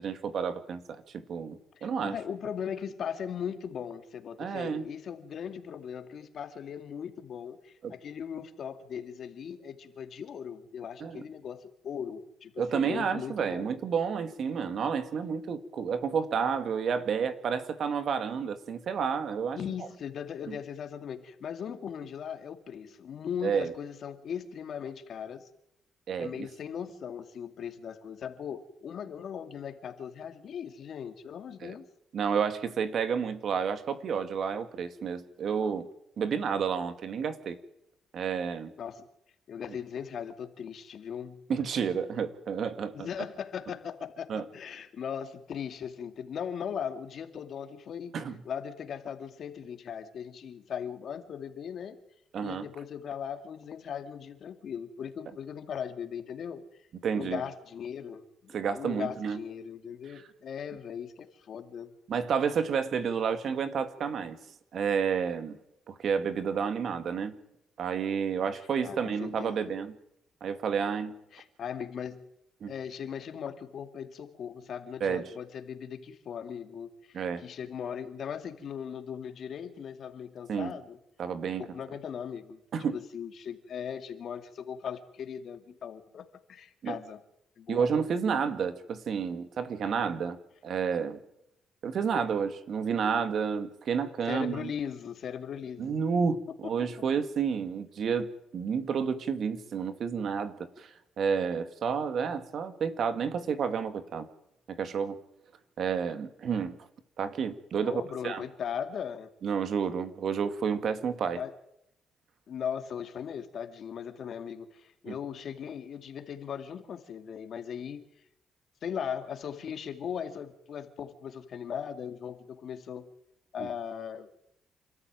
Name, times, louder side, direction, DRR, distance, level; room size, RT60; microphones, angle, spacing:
voice 1, 0.0-2.1 4.4-4.9 7.8-7.9 11.0-11.2 12.6-19.9 20.5-20.6 23.4-23.7 26.1-26.3 31.6-31.8 32.1-35.9 36.2-37.6 38.1-38.7 41.5-43.1 44.3-44.4 48.1-48.4 52.3-52.7 57.0-57.4 58.5-59.4 62.1-64.4 64.7-65.6 65.9-67.3 67.8-69.9 70.4-71.1 72.6-72.7 75.0-75.2 77.1-77.4 80.5-80.7 81.2-81.7 82.7-83.0 86.8-87.0 87.7-90.4 90.6-91.2 91.8-94.7 95.8-100.9 101.2-104.3 104.7-105.2 105.8-106.8 107.2-108.4 109.4-111.4 115.1-115.2 123.6-123.7, right 6 dB, 60° right, 10 dB, 2.0 m, -30 dB
voice 2, 1.8-13.7 19.6-25.5 26.2-31.9 38.8-39.1 39.5-41.4 42.9-48.2 48.4-52.0 52.4-56.6 57.1-61.9 68.5-69.7 71.3-72.2 72.7-81.0 81.6-82.6 82.9-87.2 87.6-87.9 94.3-95.9 107.8-109.3 111.4-111.5 112.5-118.1 118.8-123.1 123.5-124.3, left 8 dB, 60° left, 8 dB, 2.4 m, -38 dB
27.5 x 13.5 x 9.4 m, 0.81 s
cardioid pair, 90°, 0 cm